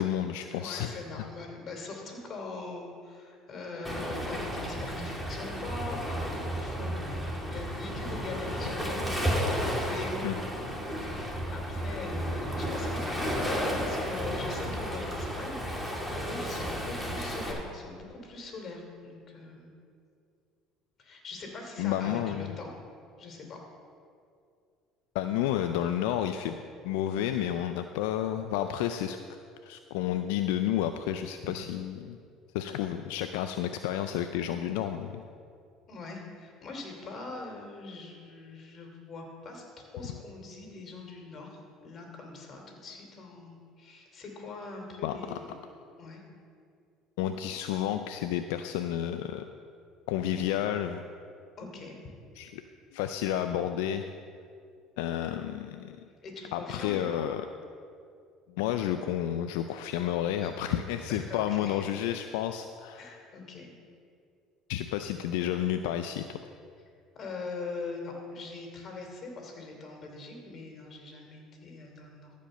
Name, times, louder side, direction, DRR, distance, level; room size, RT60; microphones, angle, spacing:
voice 1, 0.0-0.9 10.2-10.4 21.8-22.5 25.1-26.6 26.8-29.2 29.6-32.2 32.5-35.2 45.0-45.2 47.2-49.4 50.1-51.0 52.4-52.6 52.9-54.0 55.0-56.0 56.5-57.5 58.6-63.2 64.7-66.2, left 11 dB, 85° left, 8 dB, 0.4 m, -31 dB
voice 2, 0.6-9.0 9.6-10.4 11.1-19.7 21.0-22.7 23.2-23.6 35.9-45.5 46.0-46.2 51.6-52.0 56.2-57.3 60.4-60.5 61.1-61.9 62.9-63.7 67.1-72.3, left 3 dB, 45° left, 1 dB, 2.8 m, -42 dB
Waves surf, 3.8-17.5, equal, 5° left, 2.6 m, -33 dB
14.0 x 5.3 x 6.6 m, 2.3 s
supercardioid pair, 85°, 0 cm